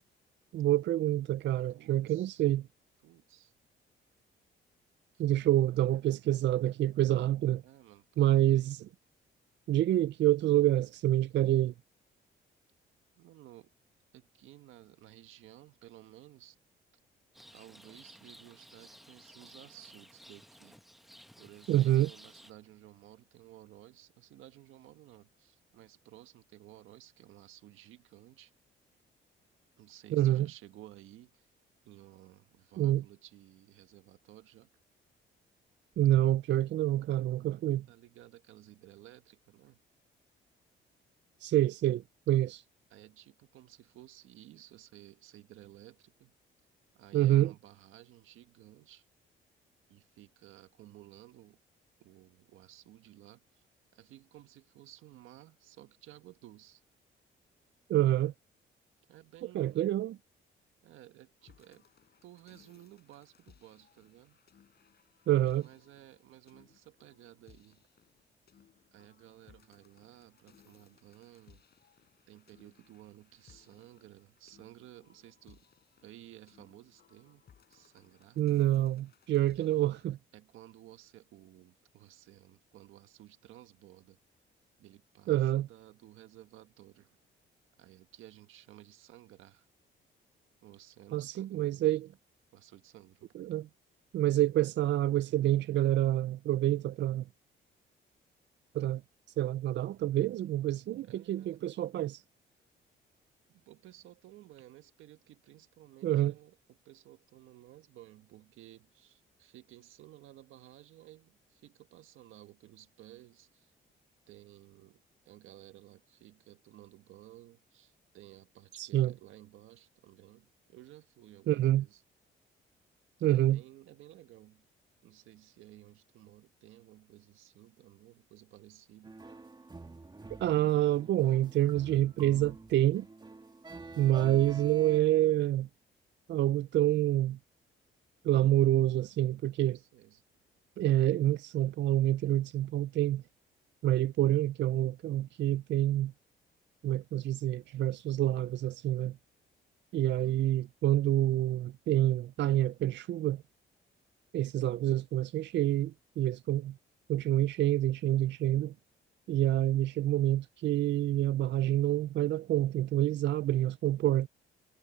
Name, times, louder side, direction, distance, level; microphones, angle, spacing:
voice 1, 0.5-2.6 5.2-7.6 8.2-8.8 9.7-11.7 21.7-22.1 30.1-30.5 32.8-33.0 36.0-37.9 41.4-42.6 47.1-47.5 57.9-58.3 59.5-60.2 65.3-65.7 78.4-80.2 85.3-85.7 91.1-92.0 93.4-93.7 94.1-97.2 98.7-99.0 99.4-102.2 106.0-106.3 118.8-119.1 121.5-121.8 123.2-123.6 130.4-133.1 134.0-135.7 136.3-137.4 138.2-139.8 140.8-143.2 143.8-146.1 146.8-149.2 149.9-153.4 154.3-156.7 157.1-158.7 159.3-164.3, right 13 dB, 65° right, 0.5 m, -27 dB
voice 2, 1.7-2.4 3.0-3.5 5.1-5.8 7.6-8.8 13.1-13.7 14.1-16.6 17.5-20.8 21.4-28.5 29.8-31.5 31.8-34.7 37.9-39.8 42.9-46.3 46.9-49.1 49.9-51.6 52.0-53.6 53.9-56.8 59.1-59.9 60.8-61.9 62.2-64.4 65.6-67.8 68.9-71.6 72.3-75.7 76.0-77.4 77.7-78.4 79.6-79.7 80.3-84.2 84.8-87.2 87.8-89.7 90.6-91.9 92.5-93.3 101.0-101.6 103.5-113.7 114.3-122.0 123.3-124.6 125.0-129.2 139.7-140.2 150.2-150.5, right 14 dB, 90° right, 1.6 m, -55 dB
Rain, 17.3-22.5, equal, ahead, 1.2 m, -55 dB
sound 1, 61.4-80.1, left 8 dB, 55° left, 5.0 m, -65 dB
sound 2, 129.0-135.0, right 3 dB, 20° right, 2.0 m, -48 dB
cardioid pair, 90°, 20 cm